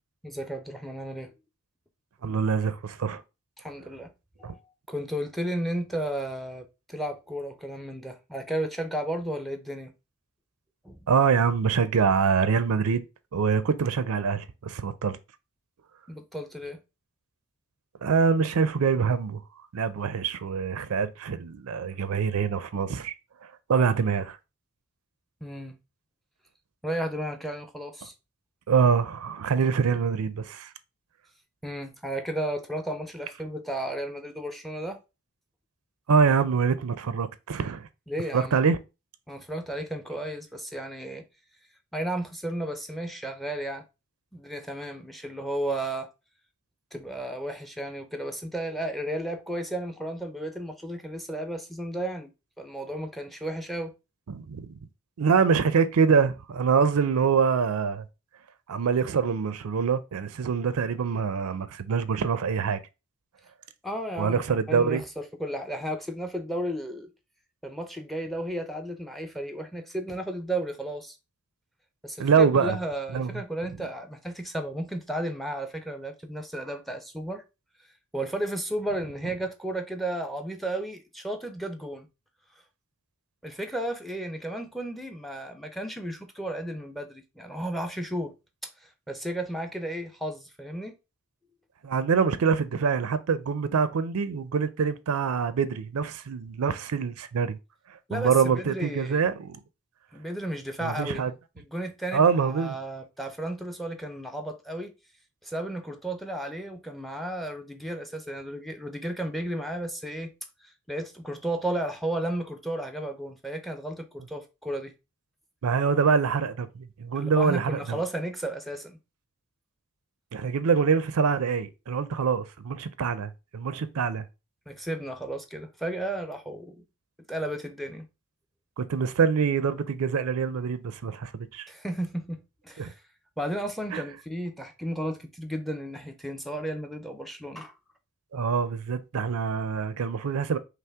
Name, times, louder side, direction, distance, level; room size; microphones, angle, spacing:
voice 1, 0.2-1.3 3.6-4.1 4.4-4.6 4.9-9.9 10.8-11.0 16.1-16.8 25.4-25.8 26.8-28.1 31.6-35.0 38.1-38.6 39.3-41.2 41.9-43.8 44.3-46.1 46.9-52.3 52.6-53.9 63.8-67.1 67.6-71.2 72.0-77.4 78.1-82.1 83.4-88.3 88.8-90.9 98.1-99.2 100.1-101.2 101.6-104.9 105.4-110.3 110.6-114.9 117.1-119.0 124.7-126.8 127.3-128.1 131.7-133.0 133.4-137.7, right 1 dB, ahead, 0.4 m, -33 dB
voice 2, 2.2-3.2 4.4-4.5 11.1-13.0 13.3-15.2 18.0-19.4 19.7-23.1 23.7-24.4 28.7-30.7 36.1-37.9 38.3-38.8 54.3-54.7 55.2-58.0 58.7-62.8 64.2-65.0 72.2-72.8 73.1-73.4 91.8-97.6 98.1-99.6 100.8-101.3 102.1-102.7 115.6-118.0 120.3-124.2 128.8-131.7 132.8-132.9 133.9-134.0 138.3-140.6, right 6 dB, 85° right, 0.4 m, -25 dB
5.5 x 2.0 x 3.4 m
head